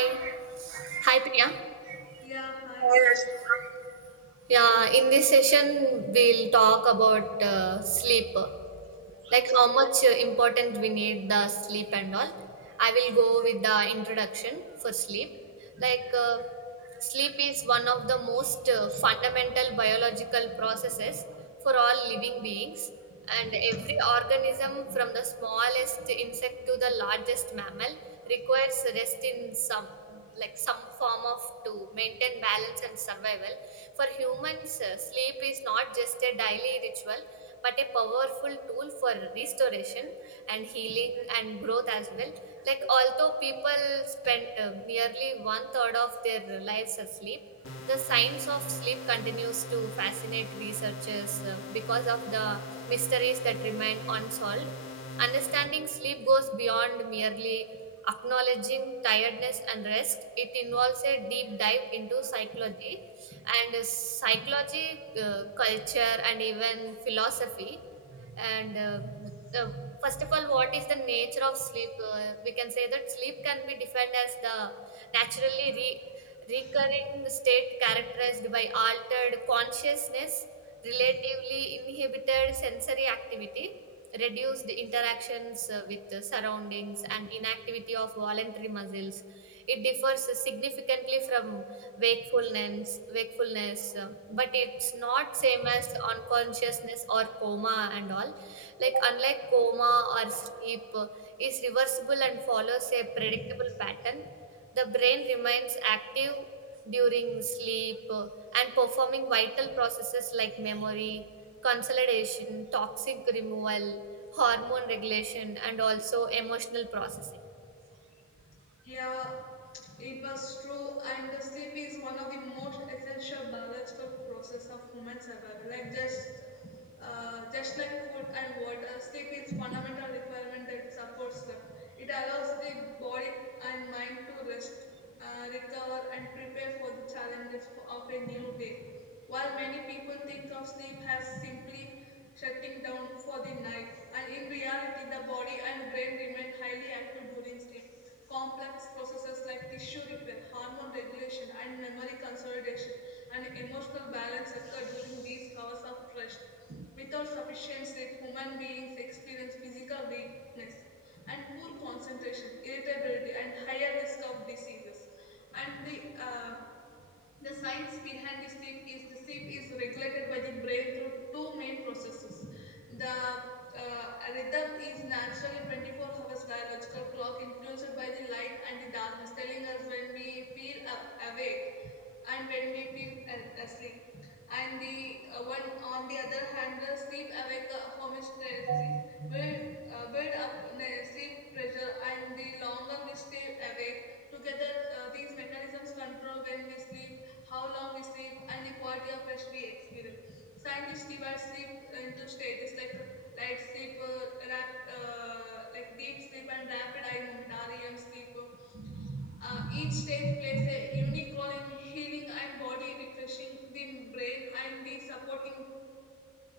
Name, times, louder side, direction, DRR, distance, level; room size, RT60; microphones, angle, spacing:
voice 1, 0.0-2.1 2.8-3.7 4.5-8.6 9.2-12.4 12.6-15.3 15.8-16.4 17.0-22.9 23.3-28.0 28.3-31.4 31.6-37.2 37.6-42.3 42.6-47.4 47.9-52.6 52.9-54.7 55.2-57.7 58.0-67.8 68.1-75.9 76.5-80.3 80.8-83.7 84.1-89.2 89.7-91.6 92.0-100.3 100.6-101.1 101.4-104.2 104.7-106.4 106.9-111.2 111.6-114.0 114.3-117.1 129.5-129.9 156.7-156.9 188.7-189.5 208.7-210.7 210.9-211.2, right 6 dB, 70° right, 11 dB, 0.6 m, -28 dB
voice 2, 2.2-3.0 9.3-9.4 15.2-15.3 15.7-15.8 23.3-23.5 47.8-47.9 60.7-60.8 76.5-76.8 103.2-103.3 117.1-117.2 118.8-119.3 119.7-134.7 135.2-138.7 139.3-147.8 148.3-156.4 156.9-160.3 160.5-160.7 161.0-166.6 167.4-173.4 173.7-181.9 182.2-188.9 189.3-203.0 203.3-215.6, left 2 dB, 45° left, -4 dB, 4.7 m, -40 dB
sound 1, 47.6-55.6, left 2 dB, 85° left, 1.8 m, -41 dB
27.5 x 18.0 x 2.6 m, 2.8 s
head